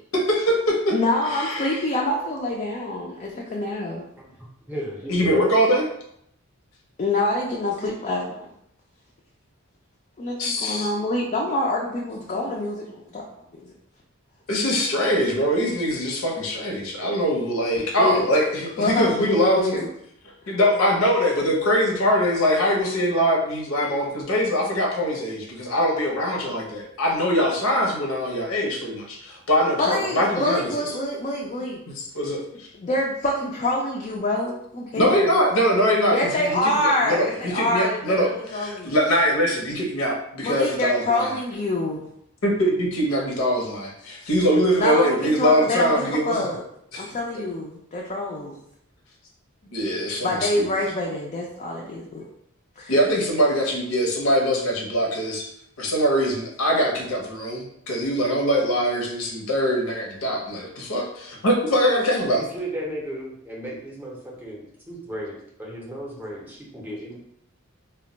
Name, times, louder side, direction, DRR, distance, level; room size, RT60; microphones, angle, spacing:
voice 1, 0.1-0.9 1.3-1.8 5.1-5.9 10.4-10.9 14.5-19.7 20.5-30.9 32.0-32.7 35.0-41.3 42.4-46.5 46.9-47.4 49.7-50.7 52.9-55.5 55.8-62.4, equal, 75° left, 0 dB, 0.7 m, -22 dB
voice 2, 0.9-4.1 7.0-8.5 10.2-13.2 13.6-13.7 18.0-18.3 18.8-19.9 29.8-31.8 32.7-35.3 36.1-38.9 40.4-42.0 44.8-46.6 47.0-48.6 50.2-52.3 52.8-52.9, left 1 dB, 35° left, -3 dB, 0.4 m, -26 dB
voice 3, 4.7-5.4 62.3-67.2, right 1 dB, 10° right, -4 dB, 0.6 m, -35 dB
2.2 x 2.1 x 3.8 m, 0.73 s
head